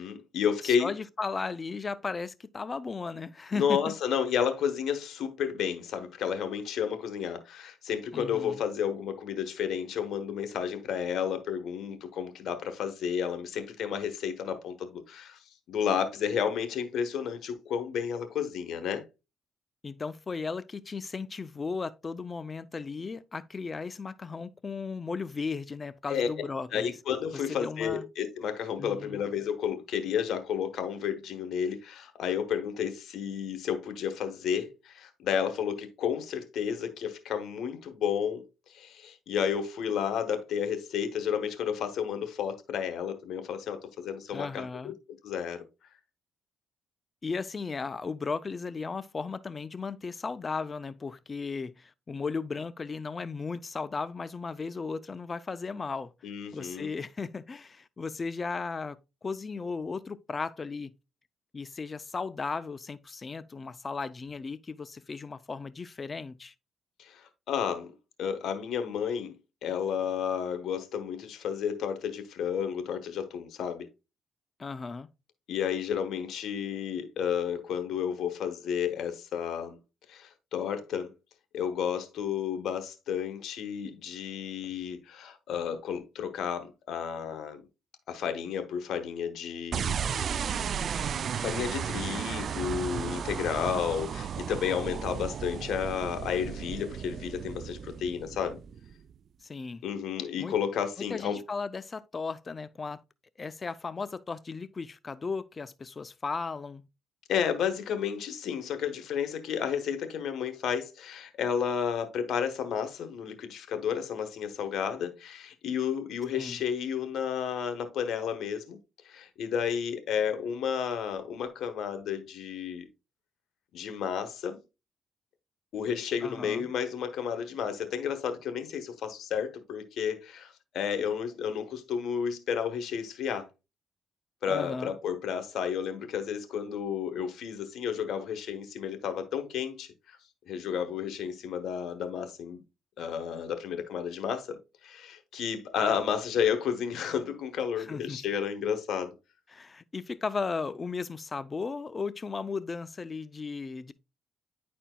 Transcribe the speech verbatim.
Hum, e eu Só de fiquei falar ali já parece que estava boa, né. Nossa, não, e ela cozinha super bem, sabe, porque ela realmente ama cozinhar. Sempre quando eu vou Uhum. fazer alguma comida diferente, eu mando mensagem pra ela, pergunto como que dá pra fazer, ela me sempre tem uma receita na ponta do do lápis, é realmente é impressionante o quão bem ela cozinha, né. Então foi ela que te incentivou a todo momento ali a criar esse macarrão com molho verde, né, por causa É, do aí brócolis. quando eu fui Você deu uma fazer esse macarrão pela uhum. primeira vez, eu colo queria já colocar um verdinho nele, aí eu perguntei se se eu podia fazer, daí ela falou que com certeza que ia ficar muito bom, e aí eu fui lá, adaptei a receita, geralmente quando eu faço eu mando foto pra ela também, eu falo assim: "Ó, tô fazendo seu macarrão Aham. dois ponto zero". E assim, a o brócolis ali é uma forma também de manter saudável, né, porque o molho branco ali não é muito saudável, mas uma vez ou outra não vai fazer mal. Uhum. Você você já cozinhou outro prato ali e seja saudável cem por cento, uma saladinha ali que você fez de uma forma diferente? Ah, hã, a minha mãe, ela gosta muito de fazer torta de frango, torta de atum, sabe. Aham. E aí geralmente, hã, quando eu vou fazer essa torta, eu gosto bastante de, hã, col trocar a a farinha por farinha de farinha de trigo integral, e também aumentar bastante a a ervilha, porque ervilha tem bastante proteína, sabe. Sim. Uhum. E Mui colocar assim, muita gente ao fala dessa torta, né, com a essa é a famosa torta de liquidificador que as pessoas falam? É, basicamente sim, só que a diferença é que a receita que a minha mãe faz, ela prepara essa massa no liquidificador, essa massinha salgada, e o e o Sim. recheio na na panela mesmo. E daí é uma uma camada de de massa, o recheio no meio e Aham. mais uma camada de massa. É até engraçado que eu nem sei se eu faço certo, porque, eh, eu não eu não costumo esperar o recheio esfriar. Pra pra Aham. pôr pra assar. E eu lembro que às vezes quando eu fiz, assim, eu jogava o recheio em cima, ele estava tão quente, re jogava o recheio em cima da da massa em hã, da primeira camada de massa, que a massa já ia cozinhando com o calor do recheio, era engraçado. E ficava o mesmo sabor ou tinha uma mudança ali de de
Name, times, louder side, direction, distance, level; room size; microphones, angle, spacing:
voice 1, 0.0-0.9 3.5-15.4 15.7-19.0 26.1-26.3 26.7-44.9 45.2-45.6 56.2-56.9 67.0-67.9 68.2-69.4 69.6-73.9 75.5-79.8 80.1-81.1 81.5-87.6 88.1-90.3 91.4-98.6 99.8-101.4 107.3-118.8 119.0-122.8 123.7-124.6 125.7-133.5 134.4-140.2 140.5-142.6 143.0-144.6 144.8-149.1, left 8 dB, 75° left, 1.1 m, -32 dB
voice 2, 0.6-3.9 8.1-8.6 19.8-26.9 27.5-28.0 28.8-29.2 44.3-44.9 47.2-56.1 56.5-60.9 61.5-66.5 74.6-75.1 99.4-99.8 100.4-100.5 101.1-103.0 103.4-106.9 116.3-116.6 126.2-126.6 134.5-134.9 147.8-148.2 149.5-153.9, left 4 dB, 35° left, 0.4 m, -36 dB
sound 1, 89.7-99.1, right 7 dB, 55° right, 0.3 m, -34 dB
10.0 x 4.3 x 2.2 m
cardioid pair, 90°, 0 cm